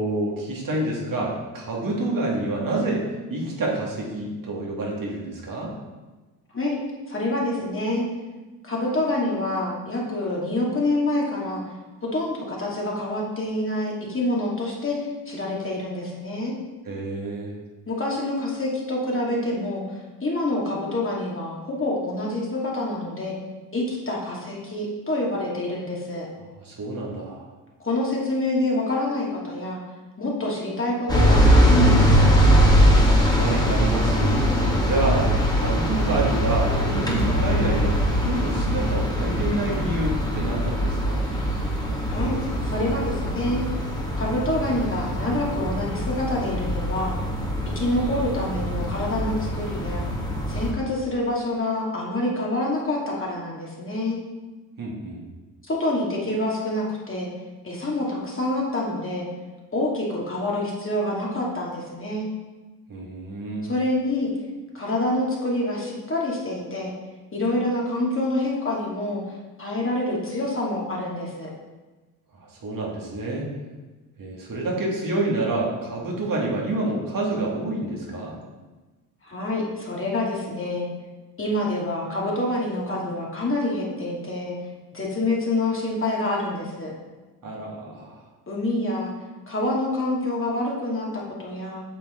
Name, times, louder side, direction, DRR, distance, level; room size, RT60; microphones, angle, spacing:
voice 1, 0.0-5.7 16.8-17.5 26.6-27.5 32.9-33.0 33.3-34.5 34.8-41.3 54.8-55.2 62.9-63.7 72.3-73.5 74.2-78.3 87.4-88.2, right 2 dB, 40° right, -2 dB, 2.5 m, -28 dB
voice 2, 7.1-8.0 8.6-11.6 12.1-15.0 15.3-16.6 17.9-23.4 23.7-26.3 27.8-29.8 30.2-32.3 42.1-42.4 42.7-43.6 44.1-47.1 47.7-50.0 50.5-54.2 55.7-57.3 57.6-59.3 59.7-62.3 63.6-64.3 64.7-66.9 67.3-69.2 69.6-71.5 79.2-80.9 81.4-84.6 84.9-86.9 88.5-89.1 89.5-91.8, left 1 dB, 25° left, -3 dB, 2.6 m, -27 dB
sound 1, 31.1-50.7, equal, 10° left, 2.3 m, -22 dB
8.8 x 5.9 x 3.9 m, 1.2 s
hypercardioid pair, 60°, 49 cm